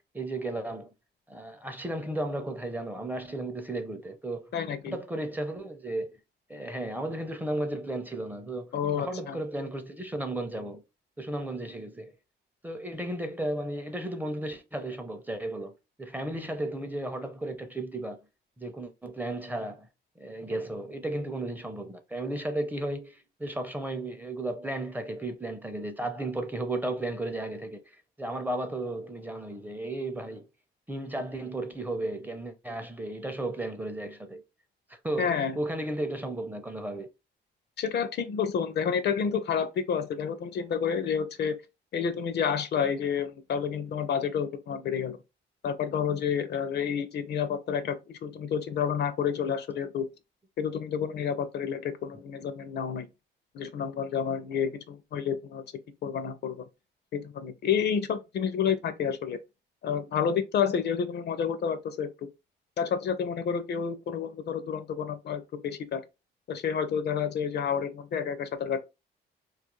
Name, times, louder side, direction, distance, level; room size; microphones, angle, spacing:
voice 1, 0.1-0.9 1.3-4.5 4.9-6.2 6.5-10.8 11.2-12.1 12.6-15.7 16.0-18.2 18.6-19.9 20.2-30.5 30.9-34.4 34.9-37.1, right 1 dB, 10° right, 0.5 m, -34 dB
voice 2, 4.5-5.0 8.7-9.4 35.2-35.6 37.8-41.5 41.9-45.2 45.6-50.1 50.6-53.1 53.5-55.6 56.0-56.7 57.1-59.4 59.8-62.1 62.8-66.0 66.5-68.8, left 7 dB, 60° left, 0.5 m, -29 dB
2.4 x 2.3 x 3.0 m
cardioid pair, 90°, 20 cm